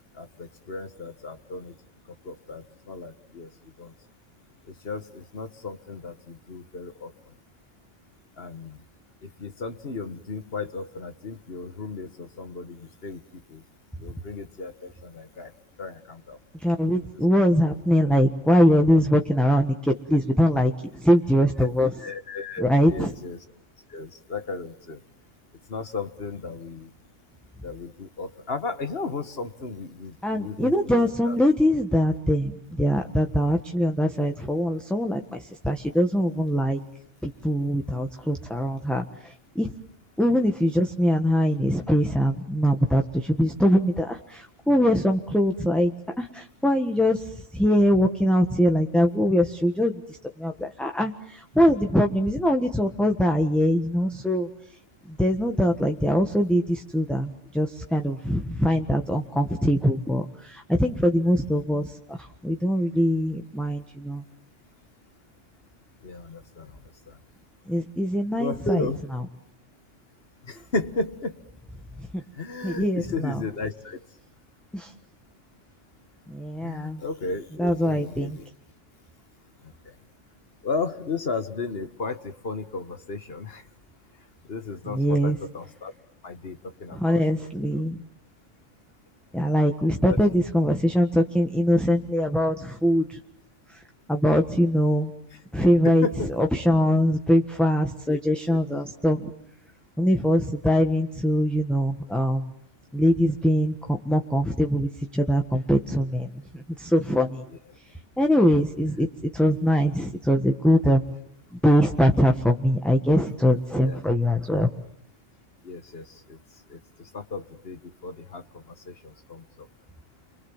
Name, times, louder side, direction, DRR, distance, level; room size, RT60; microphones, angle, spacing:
voice 1, 0.1-1.8 2.2-3.5 3.8-3.9 4.8-7.3 8.4-8.8 9.2-13.6 14.0-15.5 15.8-16.4 17.0-17.1 21.8-23.4 23.9-25.0 25.7-26.9 27.6-31.4 40.2-40.3 61.2-61.6 66.0-66.8 67.1-67.2 68.4-69.0 70.4-71.4 72.3-74.0 76.6-78.4 79.6-79.9 80.6-83.6 84.5-85.9 86.2-87.8 90.1-90.2 95.8-96.3 98.1-98.2 98.5-98.6 107.5-107.6 113.8-114.0 115.6-116.4 116.7-119.7, left 3 dB, 50° left, 9 dB, 1.7 m, -34 dB
voice 2, 16.6-21.9 22.6-23.1 30.2-36.8 37.2-39.7 40.2-45.9 46.2-50.0 50.4-54.5 55.1-64.2 67.7-68.9 69.1-69.2 72.1-72.2 72.6-73.4 74.7-74.9 76.3-77.0 77.6-78.4 84.9-85.4 86.9-88.0 89.3-93.2 94.1-95.1 95.5-96.1 96.4-99.3 100.0-102.5 102.9-107.4 108.2-111.1 111.6-114.7, equal, ahead, 2 dB, 1.4 m, -22 dB
30.0 x 25.0 x 7.3 m, 0.75 s
omnidirectional pair, 1.3 m